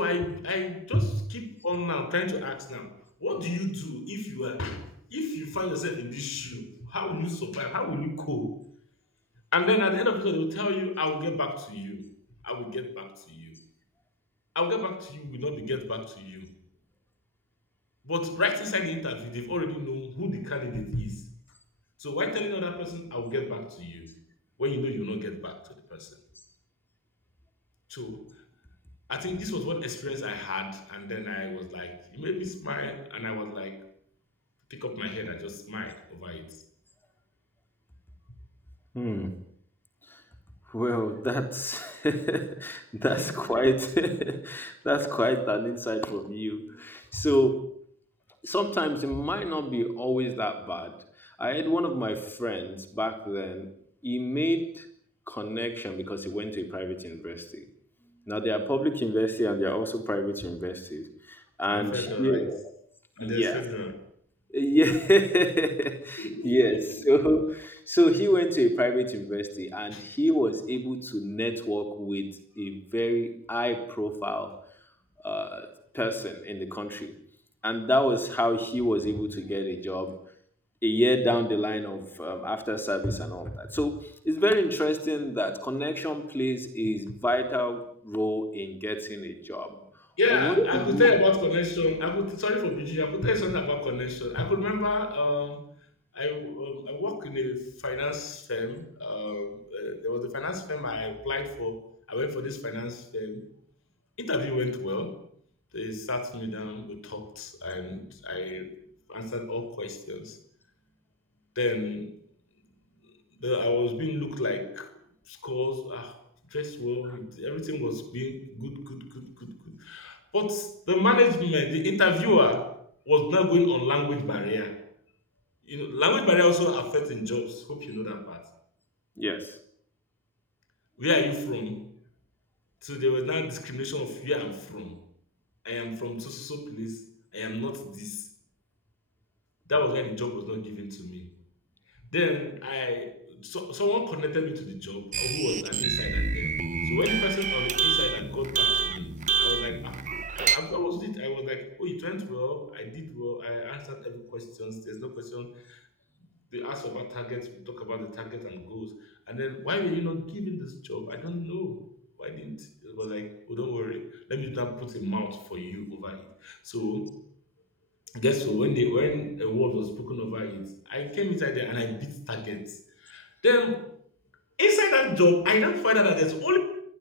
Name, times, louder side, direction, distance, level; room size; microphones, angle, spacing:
voice 1, 0.0-2.9 3.2-4.8 5.1-8.5 9.5-12.0 12.4-13.5 14.6-16.5 18.0-21.2 22.0-24.1 24.6-25.6 25.9-26.1 27.9-28.2 29.1-33.8 34.7-36.5 43.2-43.3 61.7-62.4 63.2-63.9 66.2-66.8 69.9-70.0 90.2-95.6 96.1-101.8 102.1-103.4 104.2-105.2 105.7-108.7 109.1-110.4 111.6-112.1 113.4-114.9 115.3-116.1 116.5-122.7 123.1-124.8 125.7-128.4 131.0-131.8 132.8-135.0 135.6-137.0 137.3-138.2 139.7-141.3 142.1-146.5 146.9-150.0 150.4-155.8 156.5-158.9 159.3-161.8 162.2-162.6 162.8-164.0 164.3-167.1 168.1-172.7 173.0-173.9 174.6-176.6, left 2 dB, 65° left, 5.8 m, -29 dB
voice 2, 38.9-39.3 40.1-40.2 40.7-47.6 48.4-53.7 54.0-54.9 55.3-57.6 58.3-62.6 63.2-63.7 64.5-72.3 72.6-74.5 75.2-75.7 75.9-77.1 77.6-80.1 80.8-89.8 90.3-91.1 129.2-129.6, equal, 10° left, 3.6 m, -28 dB
sound 1, 145.1-150.6, right 6 dB, 35° right, 1.5 m, -27 dB
26.0 x 20.5 x 9.8 m
head